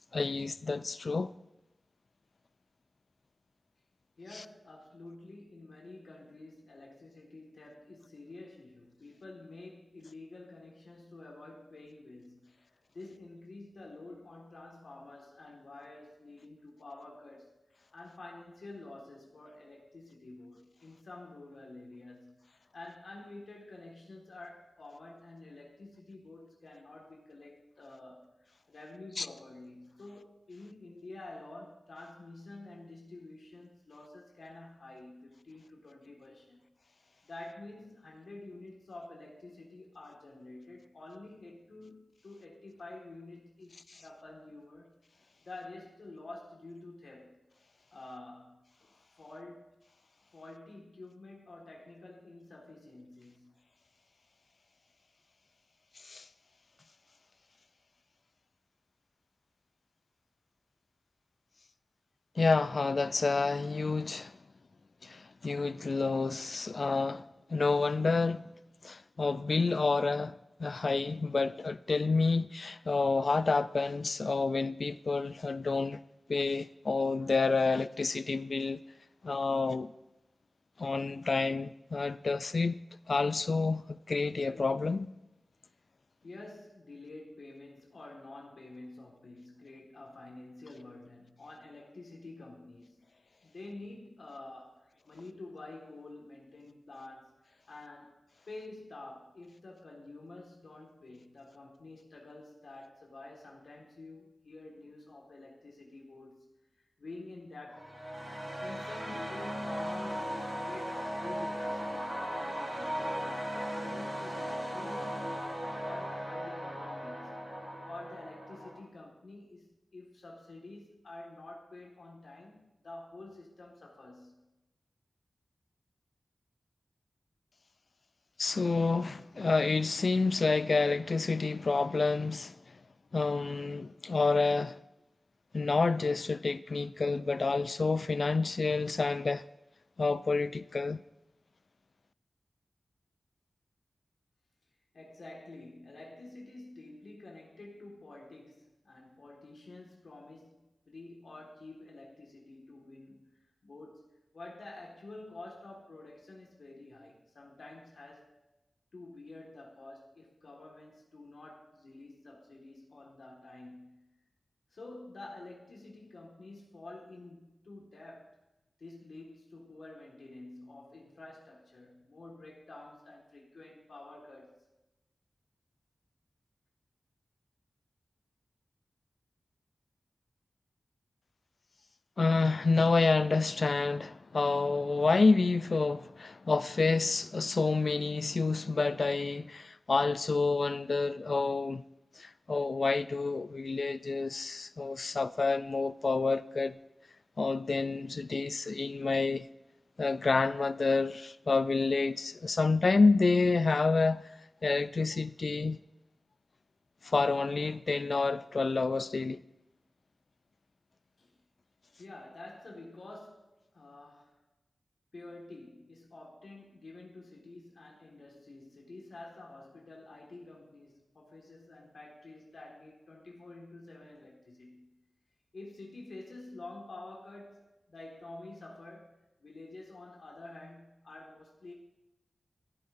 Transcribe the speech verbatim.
Uh, yes, that's true. Yes, absolutely. In many countries, electricity theft is serious issue. People make illegal connections to avoid paying bills. This increase the load on transformers and wires, leading to power cuts and financial losses for electricity board in some rural areas. And unmetered connections are common, and electricity boards cannot be collect uh, revenue properly. So in India alone, transmission and distribution losses can a high fifteen to twenty percent. That means one hundred units of electricity are generated, only eight to eighty-five units is the consumer. The rest lost due to theft, uh, fault, faulty equipment, or technical insufficiencies. Yeah, uh, that's a huge, huge loss. Uh, no wonder a bill or a, a high. But uh, tell me, uh, what happens uh, when people uh, don't pay or their uh, electricity bill uh, on time? Uh, does it also create a problem? Yes, delayed payments or non payments of bills create a financial burden on electricity companies. They need uh, money to buy coal, maintain plants, and pay staff. If the consumers don't pay, the company struggles. That's why sometimes you hear news of electricity boards being in debt. In some regions, farmers get free electricity or temporary subsidies to secure them while the governments or the electricity company is if subsidies are not paid on time, the whole system suffers. So uh, it seems like electricity problems um, are uh, not just a technical but also financial and uh, political. Exactly. Electricity is deeply connected to politics, and politicians promise free or cheap electricity to win votes, but the actual cost of production is very high. Sometimes has to bear the cost if governments do not release subsidies on the time. So the electricity companies fall into debt. This leads to poor maintenance of infrastructure, more breakdowns, and frequent power cuts. Uh, now I understand uh, why we uh, uh, face so many issues, but I also wonder uh, uh, why do villages uh, suffer more power cut uh, than cities. In my uh, grandmother uh, village, sometimes they have uh, electricity for only ten or twelve hours daily. Yeah, that's the because uh, priority is often given to cities and industries. Cities has a hospital, I T companies, offices, and factories that need twenty-four into seven electricity. If city faces long power cuts, the economy suffer. Villages, on other hand, are mostly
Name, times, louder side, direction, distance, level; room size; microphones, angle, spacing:
voice 1, 0.1-1.3 29.2-29.3 56.0-56.3 62.4-64.3 65.0-67.2 67.5-68.5 68.8-76.0 76.3-78.8 79.2-79.9 80.8-82.8 83.1-85.1 128.4-132.6 133.1-134.8 135.5-139.4 140.0-141.0 182.2-191.8 192.2-196.7 197.4-199.5 200.0-204.3 204.6-205.8 207.0-209.4, left 3 dB, 60° left, 0.3 m, -29 dB
voice 2, 4.2-12.7 12.9-17.6 17.9-36.6 37.2-45.0 45.4-47.4 47.9-48.9 49.2-49.6 50.3-53.5 86.2-93.0 93.4-98.2 98.5-106.5 106.8-108.0 108.6-115.3 115.7-117.4 117.8-124.4 144.9-153.3 153.6-154.0 154.3-158.3 158.9-164.0 164.7-168.4 168.8-174.5 211.2-211.4 212.0-214.4 215.1-224.9 225.5-231.7, left 2 dB, 80° left, 1.7 m, -49 dB
sound 1, 107.7-118.7, equal, 40° right, 3.8 m, -37 dB
14.5 x 9.4 x 2.6 m
wide cardioid pair, 105°, 0 cm